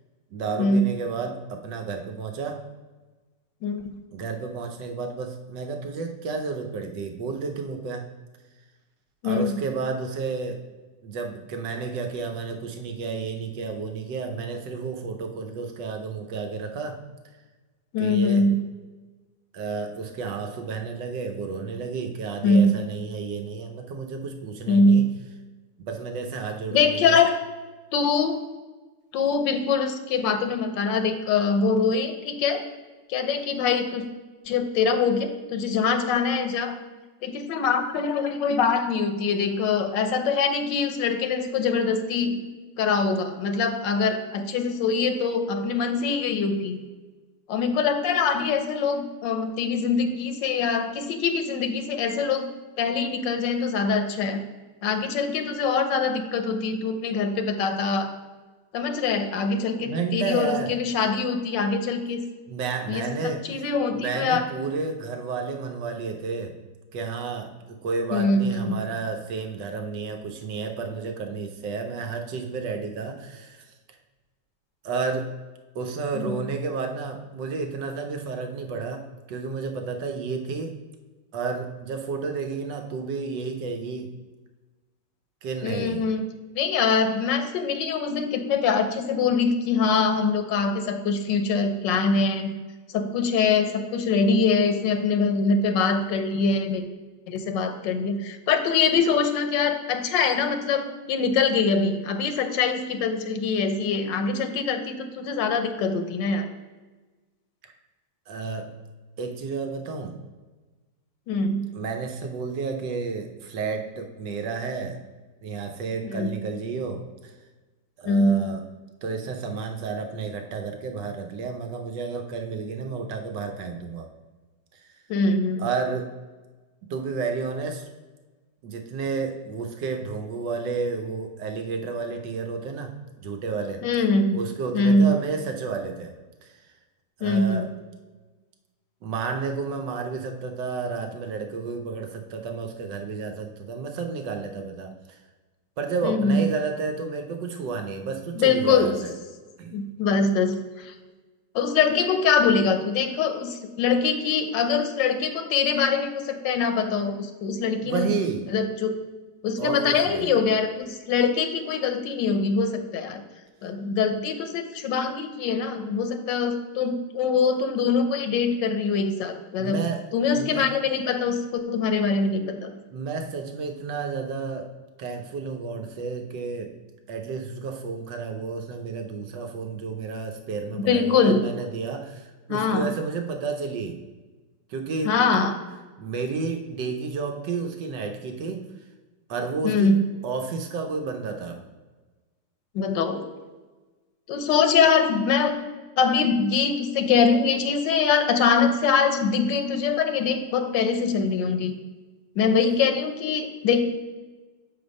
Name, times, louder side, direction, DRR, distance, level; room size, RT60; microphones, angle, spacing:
voice 1, 0.3-2.7 4.1-8.0 9.2-10.6 11.0-17.0 18.0-18.5 19.5-25.1 25.8-27.2 59.8-60.8 62.5-66.6 66.9-73.7 74.8-75.3 75.7-80.8 81.3-84.1 85.4-86.1 108.3-108.8 109.2-110.2 111.7-115.0 115.4-117.3 118.0-118.7 119.0-124.1 124.7-124.9 125.6-126.1 126.9-127.9 128.6-132.9 133.2-133.8 134.3-136.1 136.4-136.7 137.2-137.7 139.0-145.2 145.8-149.1 149.6-149.8 157.8-158.5 159.6-160.3 169.6-170.1 170.3-170.7 172.9-174.7 175.0-176.8 177.1-184.0 184.7-185.2 186.0-188.7 189.3-190.0 190.2-191.6, right 4 dB, 80° right, 5 dB, 1.5 m, -31 dB
voice 2, 3.6-4.0 9.2-9.5 17.9-18.6 22.4-22.7 24.7-25.1 26.7-27.4 27.9-28.4 29.1-32.6 33.1-34.1 34.4-36.8 37.2-42.4 42.8-46.8 47.5-52.5 52.8-54.4 54.8-58.1 58.7-62.2 62.9-64.4 68.1-68.8 76.1-76.3 85.6-86.2 86.6-92.5 92.9-96.8 97.3-106.5 111.3-111.7 116.0-116.3 118.0-118.5 125.1-125.7 133.8-134.4 134.7-135.1 137.2-137.7 146.0-146.5 148.3-149.0 149.7-150.9 151.5-158.1 158.5-158.9 159.4-163.2 163.6-169.8 170.1-172.7 180.7-181.4 182.5-182.9 185.0-185.5 189.6-190.0 192.7-193.2 194.3-195.5 196.0-201.7 202.4-203.8, left 4 dB, 85° left, 7 dB, 1.4 m, -23 dB
7.0 x 4.4 x 5.2 m, 1.3 s
omnidirectional pair, 1.9 m